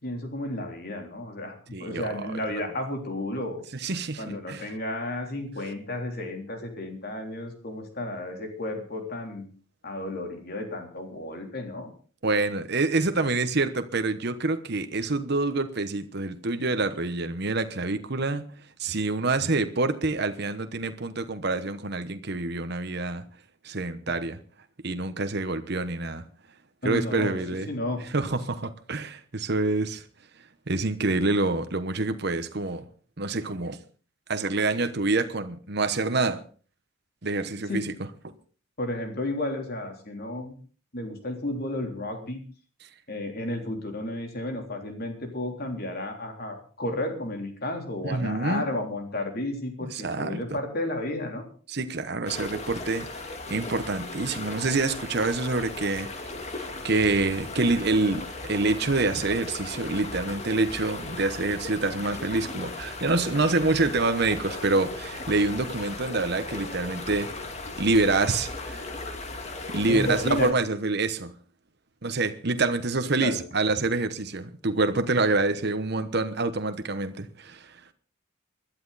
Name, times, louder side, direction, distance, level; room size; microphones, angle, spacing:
voice 1, 0.0-3.6 4.2-9.5 9.8-11.9 26.8-27.4 27.7-28.0 37.6-37.8 38.8-40.5 40.9-42.4 43.1-51.5 69.9-70.5 73.2-73.4, left 1 dB, 50° left, 3.5 m, -32 dB
voice 2, 1.7-2.1 3.7-4.6 12.2-18.5 18.8-23.2 23.6-24.4 24.8-26.2 26.8-27.7 28.1-30.0 30.7-32.9 33.2-33.8 34.3-36.4 37.2-37.9 48.0-48.6 49.8-50.6 51.7-53.1 53.5-67.3 67.8-68.9 69.7-71.3 72.0-77.7, right 3 dB, 55° right, 1.1 m, -26 dB
sound 1, 52.3-70.5, left 3 dB, 35° left, 2.1 m, -37 dB
21.0 x 12.0 x 4.2 m
head